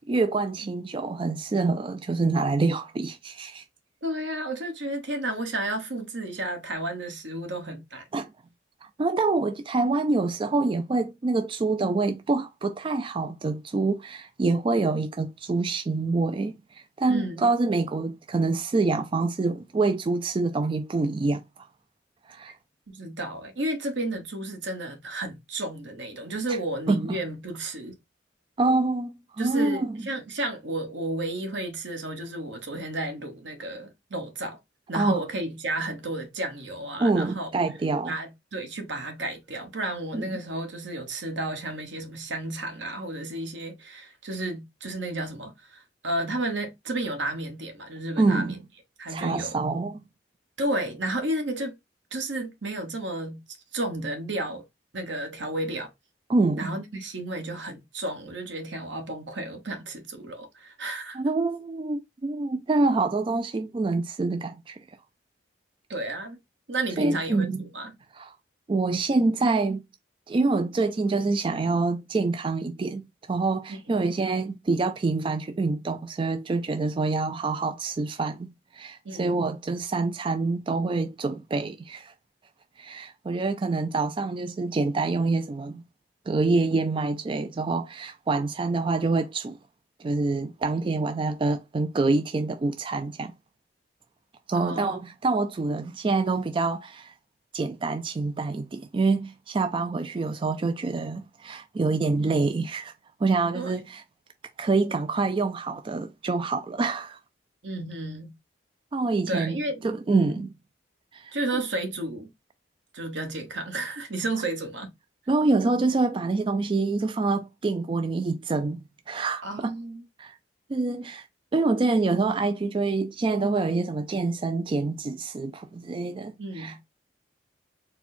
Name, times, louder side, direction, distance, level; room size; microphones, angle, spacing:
voice 1, 0.1-3.6 8.1-8.3 8.8-21.4 22.3-22.6 26.9-27.2 28.6-30.0 34.9-35.2 37.0-38.1 40.1-40.3 48.2-48.6 49.1-50.0 56.3-56.7 61.1-64.8 67.0-67.7 68.1-68.3 68.7-69.8 70.3-73.0 73.3-78.5 78.7-82.1 82.8-85.8 86.3-89.6 90.0-93.3 94.5-97.1 97.5-102.9 103.2-104.0 104.6-107.2 108.9-109.6 109.8-110.5 111.1-111.3 115.3-118.8 119.1-119.7 120.2-120.4 120.7-121.3 121.5-126.8, right 3 dB, 25° right, 0.3 m, -26 dB
voice 2, 4.0-8.0 17.1-17.4 22.9-28.0 29.4-34.6 34.9-37.5 38.0-48.6 49.0-49.6 50.6-51.7 52.1-53.4 53.7-54.6 54.9-55.9 56.6-61.2 65.9-66.4 66.7-67.9 79.0-79.4 94.5-95.0 103.5-103.8 107.6-108.3 109.3-109.8 110.1-110.4 111.3-112.3 112.9-114.9 119.4-120.0 126.4-126.8, right 1 dB, 85° right, 1.2 m, -32 dB
4.3 x 2.2 x 4.2 m
head